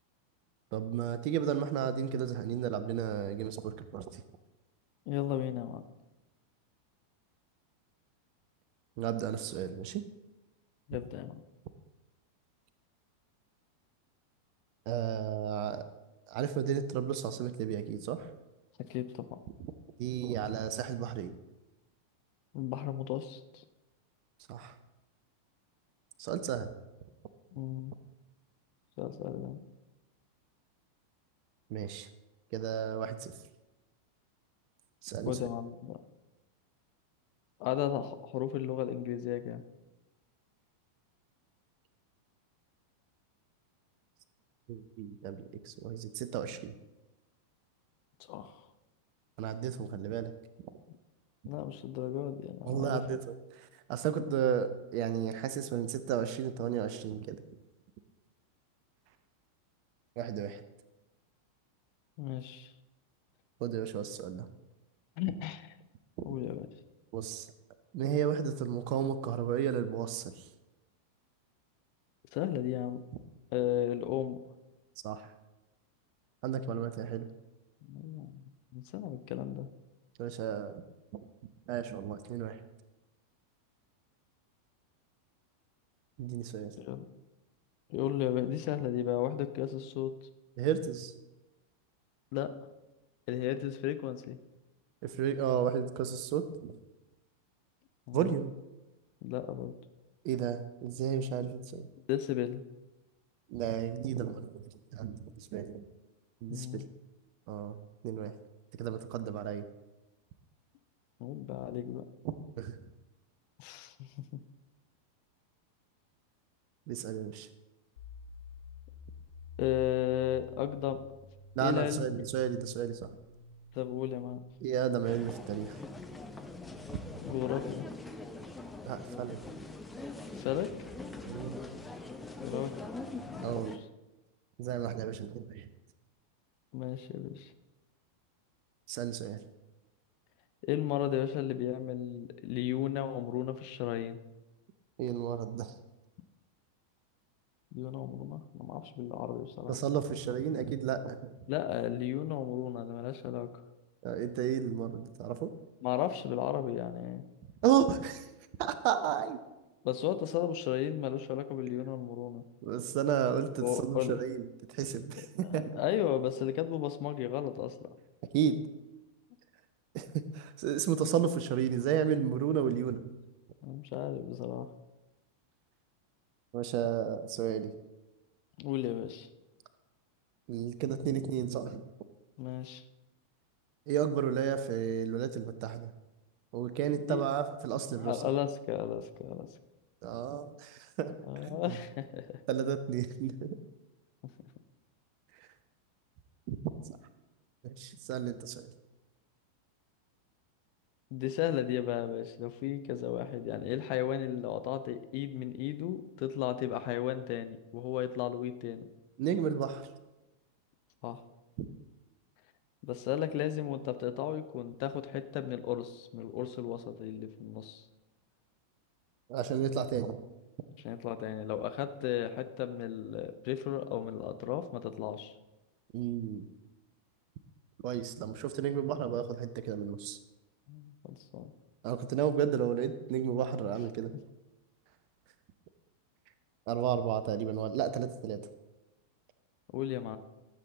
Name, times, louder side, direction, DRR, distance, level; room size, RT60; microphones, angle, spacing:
voice 1, 0.7-4.2 9.0-10.0 14.9-15.8 16.3-18.3 20.0-21.3 24.5-24.7 26.2-26.7 31.7-32.1 32.5-33.3 35.0-35.4 44.7-46.7 49.4-50.3 52.6-57.4 60.2-60.6 63.6-64.5 66.2-66.3 67.1-67.5 67.9-70.4 75.0-75.3 76.4-77.3 80.2-80.8 81.1-81.2 81.7-82.6 86.2-86.7 90.6-91.1 95.0-96.8 98.1-98.5 100.2-101.9 103.5-104.6 104.9-105.8 106.4-106.8 107.5-108.3 108.8-109.6 112.2-112.8 116.9-117.5 121.6-123.1 124.6-125.8 128.9-129.4 131.3-131.6 133.4-133.8 134.6-135.7 138.9-139.4 145.0-145.7 149.7-151.3 154.0-155.5 157.6-158.3 158.6-159.4 162.6-164.5 164.7-165.8 168.3-168.6 169.9-173.0 176.5-177.7 180.5-181.9 183.9-185.9 186.5-188.3 190.0-191.8 192.5-193.6 195.4-195.5 196.5-196.6 196.8-197.0 197.6-198.7 209.2-209.9 211.6-211.7 219.3-220.2 225.9-226.5 227.8-230.2 231.8-234.1 236.7-238.4, right 9 dB, 45° right, 12 dB, 0.7 m, -33 dB
voice 2, 5.1-5.8 10.9-11.4 18.9-19.4 22.5-23.6 27.5-27.9 29.0-29.6 35.3-36.0 37.6-39.6 48.3-48.6 51.5-53.2 62.2-62.7 65.2-65.8 66.2-66.7 72.3-73.0 73.5-74.4 77.8-78.4 78.7-79.7 86.8-87.0 87.9-90.1 92.3-92.5 93.3-94.4 98.1-98.3 99.2-99.7 101.4-101.5 102.0-102.6 106.5-106.9 111.2-112.0 113.6-114.4 119.6-121.0 121.6-122.1 123.7-124.4 127.2-127.9 129.5-129.6 130.3-130.7 132.4-132.8 133.3-133.7 136.7-137.5 140.6-144.2 147.7-149.8 151.5-153.5 155.8-157.2 159.8-162.4 163.6-164.2 165.5-167.9 173.6-174.7 178.6-179.3 182.4-182.8 187.0-187.2 188.0-189.5 191.3-192.4 201.1-208.9 211.0-211.2 212.8-217.8 220.8-225.3 230.7-231.5 239.7-240.2, left 12 dB, 45° left, 11 dB, 0.6 m, -34 dB
sound 1, 118.0-127.7, left 3 dB, 65° left, 2.0 m, -51 dB
sound 2, 125.0-133.8, left 2 dB, 10° left, 0.8 m, -43 dB
13.0 x 7.7 x 4.0 m, 1.0 s
figure-of-eight pair, 90°, 0 cm